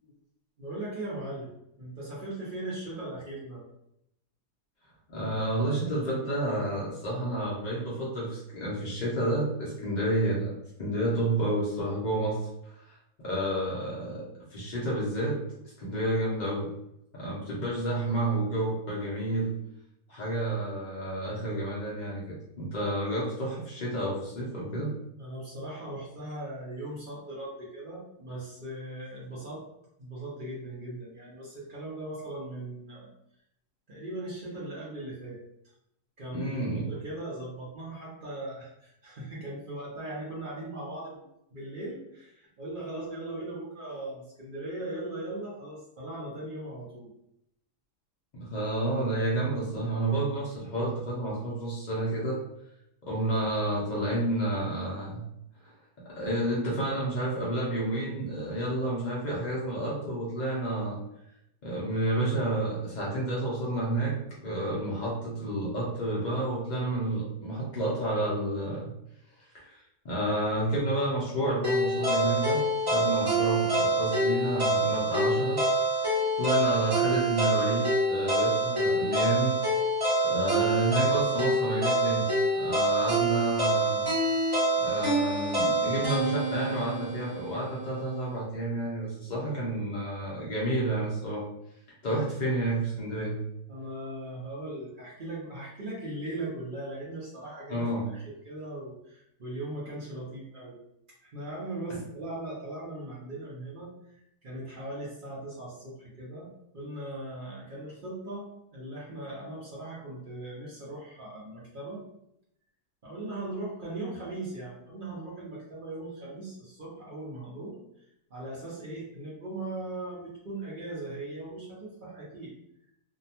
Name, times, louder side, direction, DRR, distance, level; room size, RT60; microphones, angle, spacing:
voice 1, 0.6-1.5 1.8-3.6 25.2-29.7 30.0-33.1 33.9-35.4 36.2-36.6 36.9-47.1 93.7-100.8 101.3-112.0 113.0-117.8 118.3-122.5, right 1 dB, 50° right, -6 dB, 0.6 m, -39 dB
voice 2, 5.1-10.5 10.8-12.4 12.6-14.2 14.5-15.4 15.8-16.7 17.1-19.5 20.1-24.9 36.3-36.9 48.3-52.4 53.0-55.2 55.6-55.7 56.0-61.0 61.6-64.1 64.4-68.9 69.5-75.6 76.4-79.5 80.2-82.3 82.5-84.1 84.8-91.4 92.0-93.4 97.7-98.1 101.9-102.0, right 1 dB, 70° left, -6 dB, 0.4 m, -30 dB
sound 1, 71.6-87.7, right 1 dB, 20° right, 0.7 m, -26 dB
2.8 x 2.2 x 2.8 m, 0.80 s
omnidirectional pair, 1.7 m